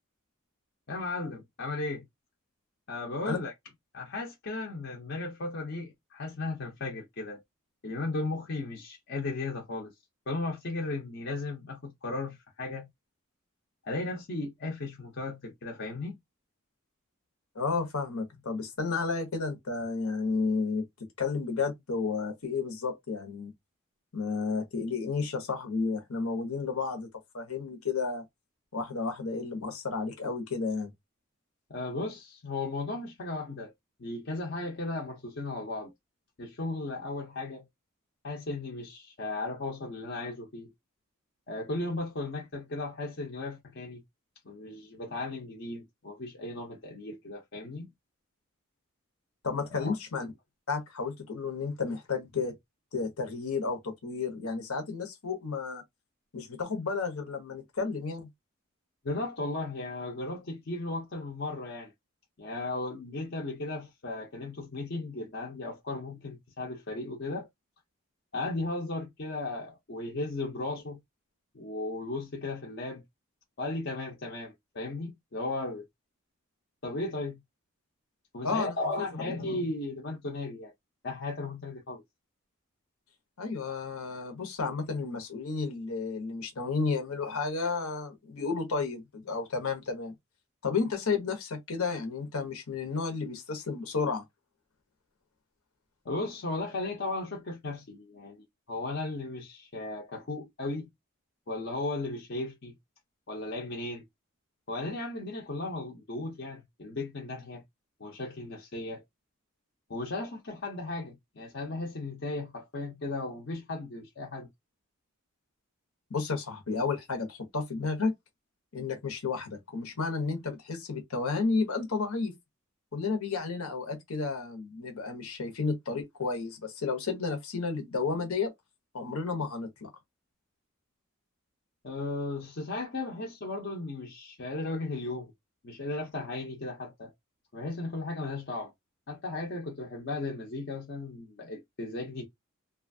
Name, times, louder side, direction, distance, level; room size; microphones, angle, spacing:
voice 1, 0.9-2.0 2.9-3.5 3.9-7.4 7.8-9.9 10.3-12.9 13.8-16.2 31.7-33.7 34.0-35.9 36.4-37.7 38.2-40.7 41.5-44.0 44.4-47.9 49.7-49.9 59.0-61.9 62.4-67.5 68.3-71.0 71.5-73.0 73.6-75.8 76.8-77.4 78.3-80.7 81.0-82.0 96.0-100.9 101.5-102.7 103.3-104.0 104.7-107.6 108.0-109.0 109.9-114.5 131.8-135.3 135.6-137.1 137.5-138.7 139.1-142.2, left 2 dB, 50° left, 0.6 m, -36 dB
voice 2, 17.5-20.8 21.2-23.5 24.1-27.1 27.3-28.2 28.7-30.9 49.4-50.3 50.7-52.5 52.9-55.8 56.3-58.3 78.4-79.1 83.4-90.1 90.6-94.2 116.1-118.1 118.7-122.3 122.9-128.5 128.9-129.9, left 4 dB, 80° left, 0.9 m, -32 dB
2.7 x 2.3 x 2.6 m
head